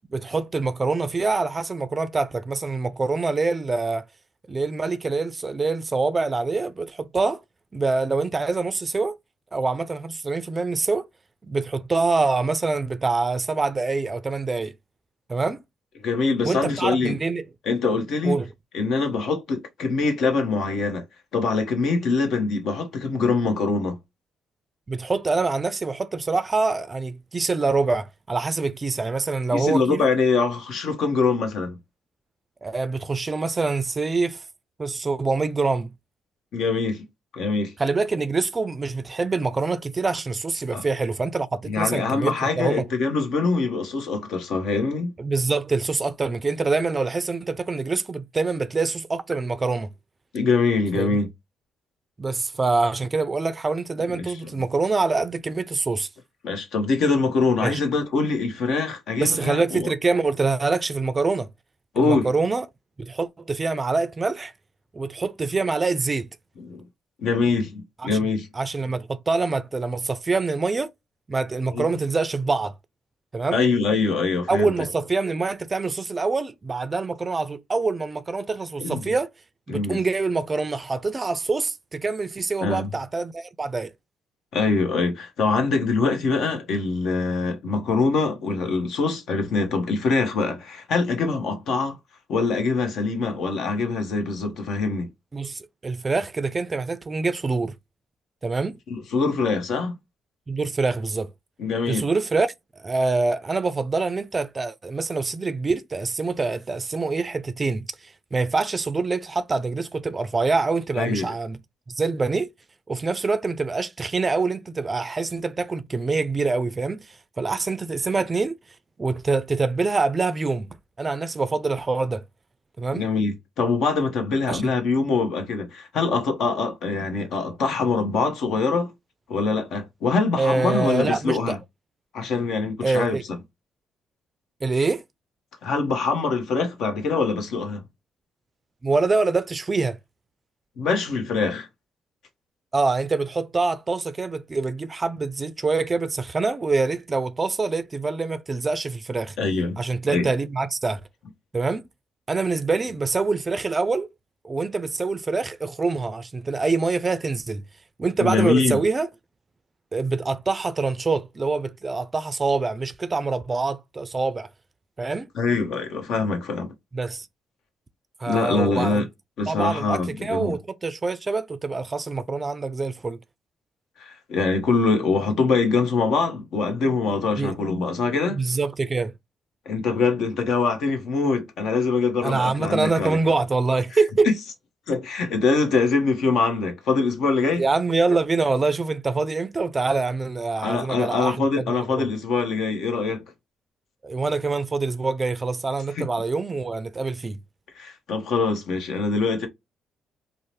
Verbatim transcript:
بتحط المكرونه فيها على حسب المكرونه بتاعتك. مثلا المكرونه اللي هي ال- اللي هي الملكه، اللي هي الص- اللي هي الصوابع العاديه، بتحطها ب... لو انت عايزها نص سوا او عامه خمسة وسبعين في المية من السوا، بتحطها مثلا بتاع سبع دقائق او ثمان دقائق. تمام. جميل، بس وانت عندي سؤال بتعرف ليك. منين؟ انت قلت لي قول. ان انا بحط ك- كميه لبن معينه، طب على كميه اللبن دي بحط كام جرام مكرونه؟ بتحط، انا عن نفسي بحط بصراحه يعني كيس الا ربع على حسب الكيس. يعني مثلا لو كيس هو الا ربع كيلو، يعني هخش له في كام جرام مثلا؟ آه، بتخش له مثلا سيف في سبعمية جرام. جميل جميل. خلي بالك ان جريسكو مش بتحب المكرونه الكتير عشان الصوص يبقى فيها حلو، فانت لو حطيت يعني مثلا اهم كميه حاجه مكرونه التجانس بينهم يبقى صوص اكتر، صح فاهمني؟ بالظبط الصوص اكتر من كده. انت دايما لو لاحظت ان انت بتاكل نجريسكو بت- دايما بتلاقي صوص اكتر من المكرونه. جميل فاهمني؟ جميل. بس فعشان كده بقول لك حاول انت دايما ماشي تظبط المكرونه على قد كميه الصوص. ماشي. طب دي كده المكرونه، عايزك ماشي. بقى تقول لي الفراخ بس خلي اجيبها بالك في و- تركيه ما قلتلها لكش في المكرونه. قول. المكرونه بتحط فيها معلقه ملح وبتحط فيها معلقه زيت، جميل عشان جميل. عشان لما تحطها، لما ت- لما تصفيها من الميه، ما ت- المكرونه ما تلزقش في بعض. تمام. ايوه ايوه ايوه اول ما فهمتك. تصفيها من الميه انت بتعمل الصوص الاول، بعدها المكرونه على طول. اول ما المكرونه تخلص وتصفيها، بتقوم جميل. جايب المكرونه حاططها على الصوص، تكمل فيه سوا بقى آه. بتاع ثلاث دقايق اربع دقايق. ايوه ايوه. طب عندك دلوقتي بقى المكرونه والصوص عرفناه، طب الفراخ بقى، هل اجيبها مقطعه ولا اجيبها سليمه ولا اجيبها ازاي بالظبط؟ فهمني. بص الفراخ كده كده انت محتاج تكون جايب صدور. تمام. صدور فراخ صح؟ صدور فراخ بالظبط. في جميل. صدور الفراخ، آه انا بفضلها ان انت ت- مثلا لو صدر كبير تقسمه ت- تقسمه ايه حتتين. ما ينفعش الصدور اللي بتتحط على الجريسكو تبقى رفيعه قوي، تبقى مش ايوه ع- زي البانيه. وفي نفس الوقت ما تبقاش تخينه قوي اللي انت تبقى حاسس ان انت بتاكل كميه كبيره قوي، فاهم؟ فالاحسن انت تقسمها اتنين وتتبلها قبلها بيوم. انا عن نفسي بفضل الحوار ده. تمام. جميل. طب وبعد ما اتبلها قبلها عشان بيوم وابقى كده، هل أط... أ... أ... يعني اقطعها مربعات صغيره ولا لا؟ وهل بحمرها ولا آه لا مش بسلقها؟ لا. عشان يعني ما كنتش عارف آه بصراحه. الايه؟ هل بحمر الفراخ بعد كده ولا بسلقها؟ ولا ده ولا ده، بتشويها. بشوي الفراخ. اه يعني انت بتحطها على الطاسه كده، بت- بتجيب حبه زيت شويه كده بتسخنها، ويا ريت لو طاسه لقيت تيفال ما بتلزقش في الفراخ ايوه عشان تلاقي ايوه. التقليب معاك سهل. تمام. انا بالنسبه لي بسوي الفراخ الاول، وانت بتسوي الفراخ اخرمها عشان تلاقي اي ميه فيها تنزل. وانت بعد ما جميل. بتسويها بتقطعها ترانشات، اللي هو بتقطعها صوابع مش قطع مربعات، صوابع. فاهم؟ ايوه ايوه فاهمك فاهمك. بس ف... لا لا لا وبعد لا طبعا على بصراحه الاكل كده جميل. وتحط شويه شبت وتبقى خلاص المكرونه عندك زي الفل. يعني كله وحطهم بقى يتجانسوا مع بعض واقدمهم على طول عشان اكلهم بقى، صح كده؟ بالظبط كده. انت بجد انت جوعتني في موت، انا لازم اجي انا اجرب اكل عامة عندك انا بعد كمان كده. جوعت والله. انت لازم تعزمني في يوم عندك، فاضل الاسبوع اللي يا جاي. عم يلا بينا والله، شوف انت فاضي امتى وتعالى يا عم انا اعزمك انا على انا احلى فاضي اكل انا فاضي مكرونة. الاسبوع اللي جاي، ايه رايك؟ وانا كمان فاضي الاسبوع الجاي، خلاص تعالى نرتب على يوم ونتقابل فيه. طب خلاص ماشي، انا دلوقتي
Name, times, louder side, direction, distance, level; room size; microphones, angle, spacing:
voice 1, 0.1-4.0 4.5-7.4 7.7-9.2 9.5-11.1 11.5-14.7 15.3-15.6 16.4-17.4 18.2-18.5 24.9-30.1 32.6-34.4 34.8-35.9 37.8-42.8 45.2-49.9 50.9-51.2 52.2-56.1 57.6-57.8 59.2-61.5 62.0-62.7 63.0-64.5 64.9-66.3 68.0-68.2 68.6-70.9 71.3-72.7 73.3-73.6 74.5-79.3 79.7-83.9 95.3-97.7 98.4-98.8 100.5-101.3 101.9-107.9 108.3-111.6 111.9-112.5 112.9-118.6 119.0-120.7 121.0-122.2 122.8-123.0 124.5-124.7 130.4-131.6 132.8-133.2 134.6-135.0 138.8-140.0 142.7-149.4 149.8-151.0 151.5-151.8 152.3-154.1 154.4-157.6 158.0-159.1 159.9-164.5 165.0-165.3 166.9-167.3 168.2-169.0 169.5-173.2 177.4-177.5 178.3-179.1 182.2-184.3 187.6-192.1 194.0-197.4, right 3 dB, 30° right, 0.3 m, -25 dB
voice 2, 16.0-17.2 17.7-18.4 18.7-21.0 21.3-24.0 29.5-31.8 36.5-37.0 37.3-37.7 40.7-40.8 41.7-45.1 50.3-51.3 54.1-54.2 56.4-59.9 61.9-62.3 66.6-66.8 67.2-68.5 71.7-72.0 73.5-74.7 78.8-79.0 79.7-80.0 82.6-82.9 84.5-92.0 92.3-95.1 98.9-100.0 101.6-102.1 111.0-111.3 122.9-128.9 129.3-131.6 132.1-133.2 135.6-137.8 140.8-141.7 149.4-149.8 150.1-150.3 158.2-158.8 165.3-166.7 168.3-169.0 169.4-170.5 174.0-178.4 179.7-183.2 184.2-184.3 184.9-187.6 190.6-193.2 196.0-196.1 197.8-199.5, left 4 dB, 75° left, 0.8 m, -23 dB
2.7 x 2.0 x 3.0 m
cardioid pair, 90°, 0 cm